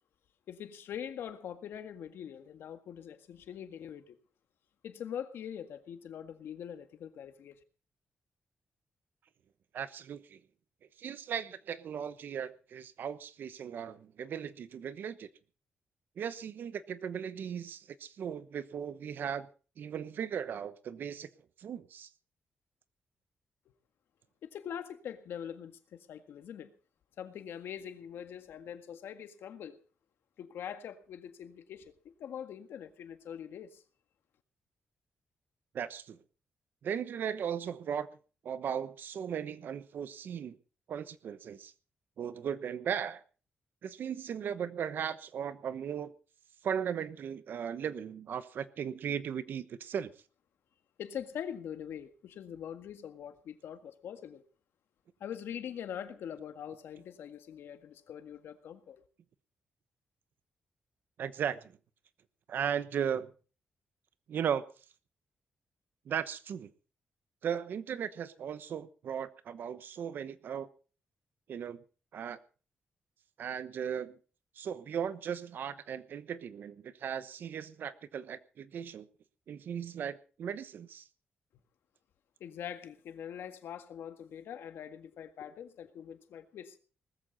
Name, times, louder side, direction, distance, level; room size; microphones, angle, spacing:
voice 1, 0.5-4.2 4.8-7.6 24.4-26.7 27.2-29.8 30.4-31.9 32.2-33.8 51.0-54.4 55.2-59.0 82.4-86.8, left 9 dB, 90° left, 1.8 m, -43 dB
voice 2, 9.7-10.4 11.0-15.3 16.2-19.5 19.8-21.3 21.6-22.1 35.7-36.2 36.8-38.1 38.4-40.6 40.9-41.7 42.2-43.2 43.8-46.1 46.6-50.1 61.2-61.8 62.5-63.3 64.3-64.6 66.1-66.7 67.4-70.7 71.5-71.8 72.1-72.4 73.4-74.2 74.6-79.1 79.5-81.0, right 8 dB, 60° right, 1.1 m, -37 dB
19.5 x 14.0 x 4.1 m
wide cardioid pair, 175°, 4 cm